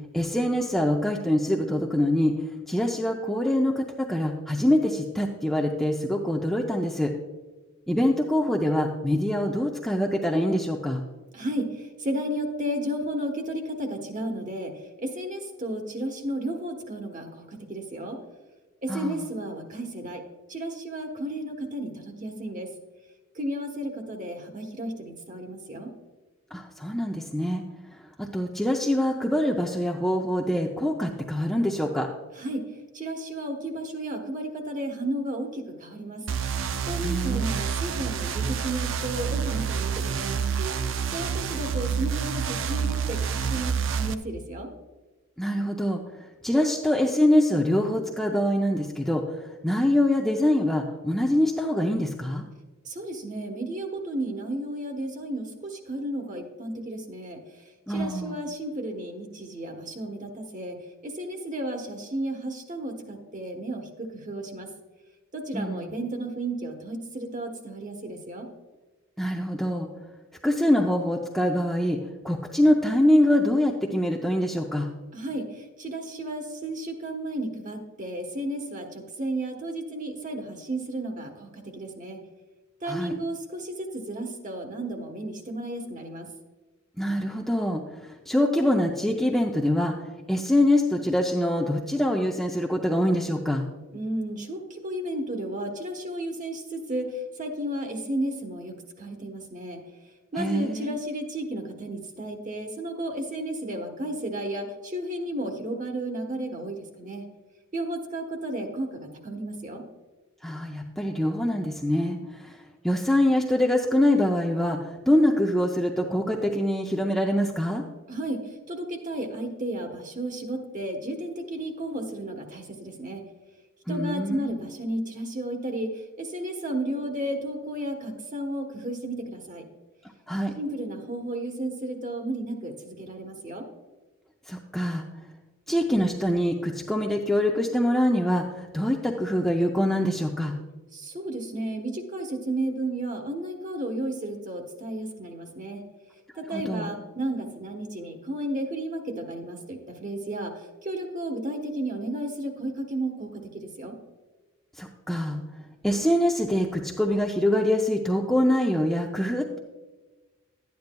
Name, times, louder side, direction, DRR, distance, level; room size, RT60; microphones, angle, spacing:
voice 1, 0.1-2.3 2.7-7.1 7.9-11.0 18.9-19.3 26.5-27.6 28.2-32.1 37.0-37.6 45.4-46.0 46.4-49.2 49.6-52.4 57.9-58.4 65.5-65.9 69.2-69.9 70.4-72.0 72.2-74.9 82.9-83.1 87.0-90.0 90.3-93.6 100.4-100.9 110.4-112.5 112.8-117.8 123.9-124.6 130.3-130.5 134.5-135.1 135.7-140.5 146.5-146.9 154.8-155.4 155.8-159.6, left 1 dB, ahead, 0 dB, 0.5 m, -24 dB
voice 2, 11.3-18.2 18.8-20.2 20.5-22.7 23.3-25.9 32.3-32.7 32.9-36.2 36.9-44.7 52.8-64.7 65.3-68.5 75.1-82.2 82.8-86.3 93.9-99.8 100.3-107.2 107.7-109.9 118.1-123.2 123.9-129.6 130.6-133.7 140.9-145.8 146.4-154.0, right 1 dB, 35° right, 4 dB, 1.1 m, -33 dB
sound 1, 36.3-44.1, right 7 dB, 65° right, 0.5 m, -28 dB
12.0 x 9.5 x 2.2 m, 1.2 s
head